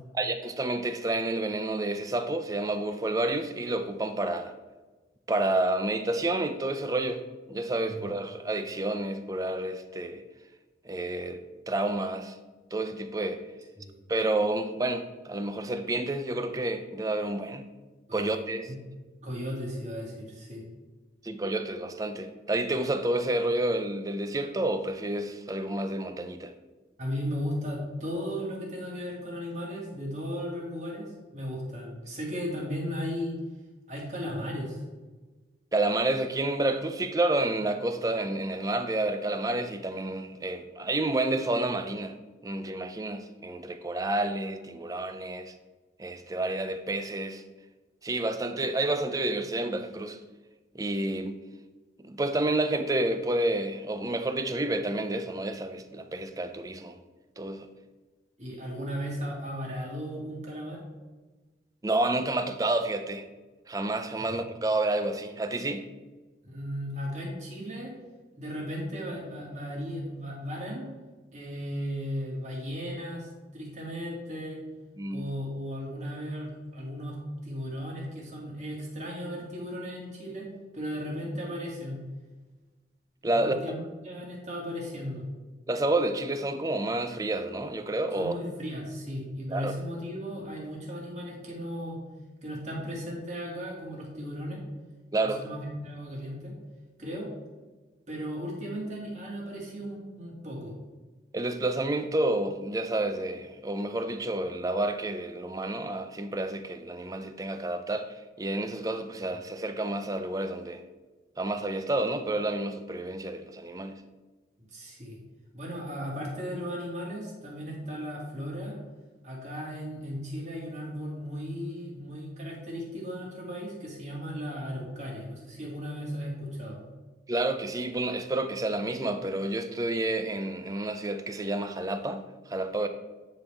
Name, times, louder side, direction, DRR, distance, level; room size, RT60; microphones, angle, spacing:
voice 1, 0.1-4.5 5.3-7.2 7.5-10.2 10.8-12.4 12.7-13.4 14.1-17.6 18.1-18.7 21.2-26.5 35.7-42.1 42.4-45.5 46.0-47.4 48.0-50.2 50.7-51.3 52.0-57.0 57.4-57.7 61.8-63.3 63.7-65.8 75.0-75.2 83.2-83.6 85.7-88.4 89.5-89.7 95.1-95.4 101.3-110.8 111.4-114.0 127.3-132.9, right 2 dB, 20° right, 8 dB, 0.5 m, -29 dB
voice 2, 19.2-20.6 27.0-31.1 31.3-33.4 33.9-34.8 58.4-60.8 64.2-64.3 66.4-67.9 68.4-70.9 71.3-74.6 75.1-80.5 80.7-82.0 83.3-85.2 88.1-92.0 92.4-94.6 95.2-96.5 97.0-97.3 98.1-100.7 114.7-115.2 115.5-118.8 119.2-126.8, equal, 40° right, -2 dB, 2.0 m, -36 dB
9.4 x 5.4 x 3.4 m, 1.2 s
head